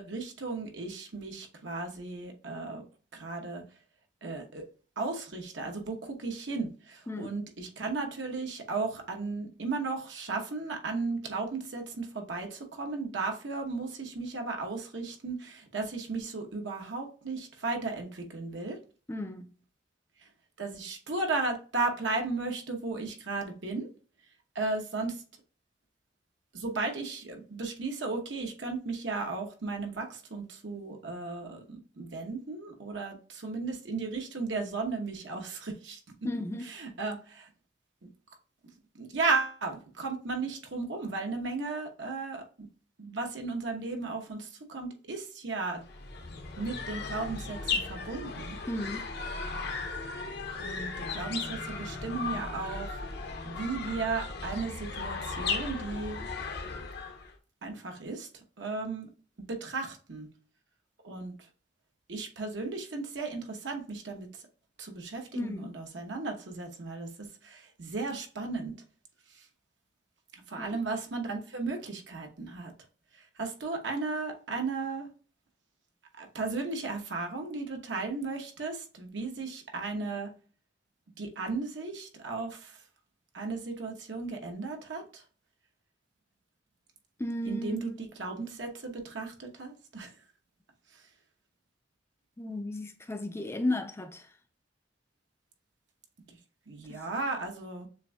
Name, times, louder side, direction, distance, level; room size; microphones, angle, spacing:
voice 1, 0.0-2.8 3.1-3.6 4.2-4.7 5.0-18.8 20.6-23.9 24.5-25.2 26.5-36.0 36.6-37.5 39.0-42.4 43.0-45.8 46.6-48.6 50.6-53.0 53.4-56.3 57.6-58.3 58.6-59.1 59.4-60.3 61.0-61.3 62.1-64.4 64.8-68.7 69.3-69.5 70.3-72.7 73.2-75.1 76.2-80.3 81.2-82.8 83.3-85.2 87.5-90.1 90.9-91.0 96.3-96.4 96.7-97.9, right 3 dB, 70° right, 1.0 m, -35 dB
voice 2, 19.1-19.5 36.2-36.7 48.7-49.0 65.3-65.7 70.6-70.8 87.2-88.1 92.4-94.3 96.9-97.0, left 1 dB, 15° left, 0.4 m, -34 dB
sound 1, 45.8-57.3, left 4 dB, 60° left, 0.8 m, -36 dB
6.8 x 2.6 x 2.3 m
head